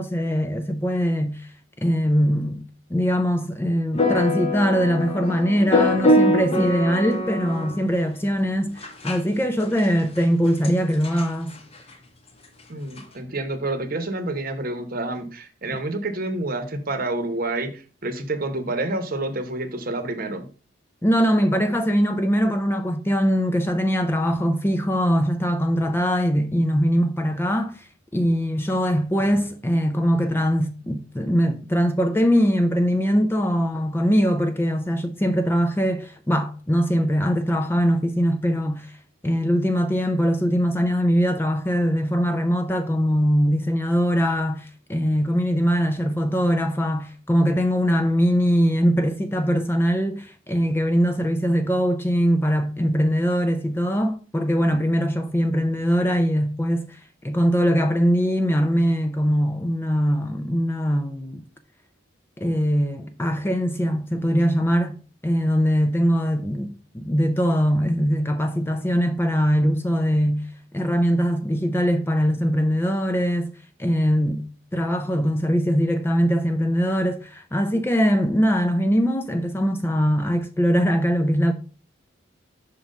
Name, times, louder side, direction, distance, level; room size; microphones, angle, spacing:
voice 1, 0.0-1.5 1.8-11.6 21.0-38.9 39.2-61.5 62.4-65.0 65.2-73.5 73.8-81.5, equal, 10° left, 0.5 m, -22 dB
sound 1, 3.9-7.8 8.8-9.2 9.8-9.9 10.2-10.3 10.6-10.7 11.0-11.2 13.0-13.1, left 1 dB, 30° left, 0.9 m, -22 dB
voice 2, 12.7-20.5, right 2 dB, 45° right, 0.9 m, -28 dB
6.0 x 3.8 x 5.3 m
head